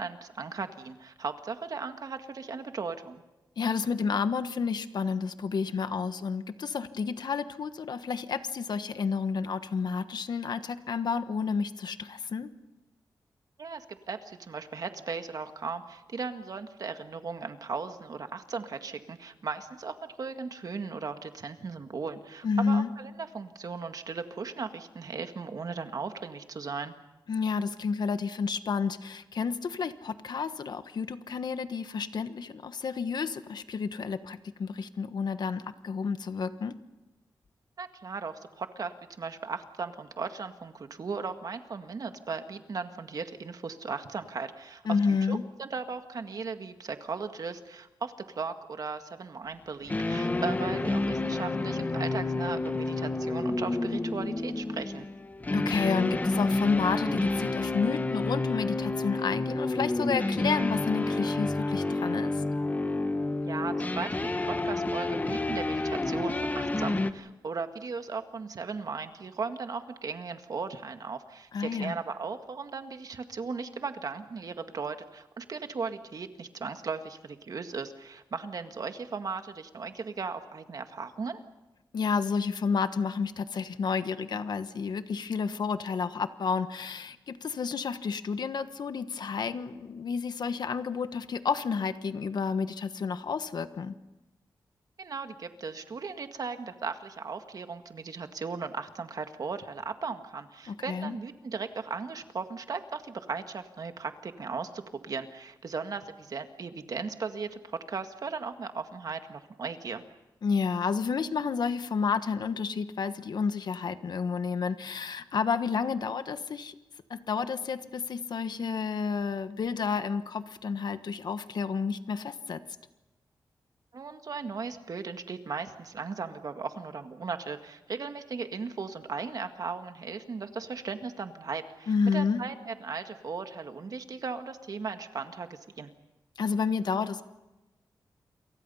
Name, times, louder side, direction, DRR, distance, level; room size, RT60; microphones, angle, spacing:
voice 1, 0.0-3.2 13.6-26.9 37.8-44.8 45.1-55.1 63.4-81.4 95.0-110.0 123.9-135.9, right 5 dB, 55° right, 7 dB, 1.8 m, -37 dB
voice 2, 3.6-12.5 22.4-22.9 27.3-36.8 44.8-45.4 55.5-62.4 71.5-71.9 81.9-93.9 100.7-101.2 110.4-116.7 117.1-122.6 131.9-132.4 136.4-137.2, left 5 dB, 70° left, 11 dB, 1.3 m, -30 dB
Western-style sliding guitar, 49.9-67.1, left 2 dB, 20° left, 1.2 m, -29 dB
29.5 x 24.0 x 5.6 m, 1.0 s
wide cardioid pair, 125°, 8 cm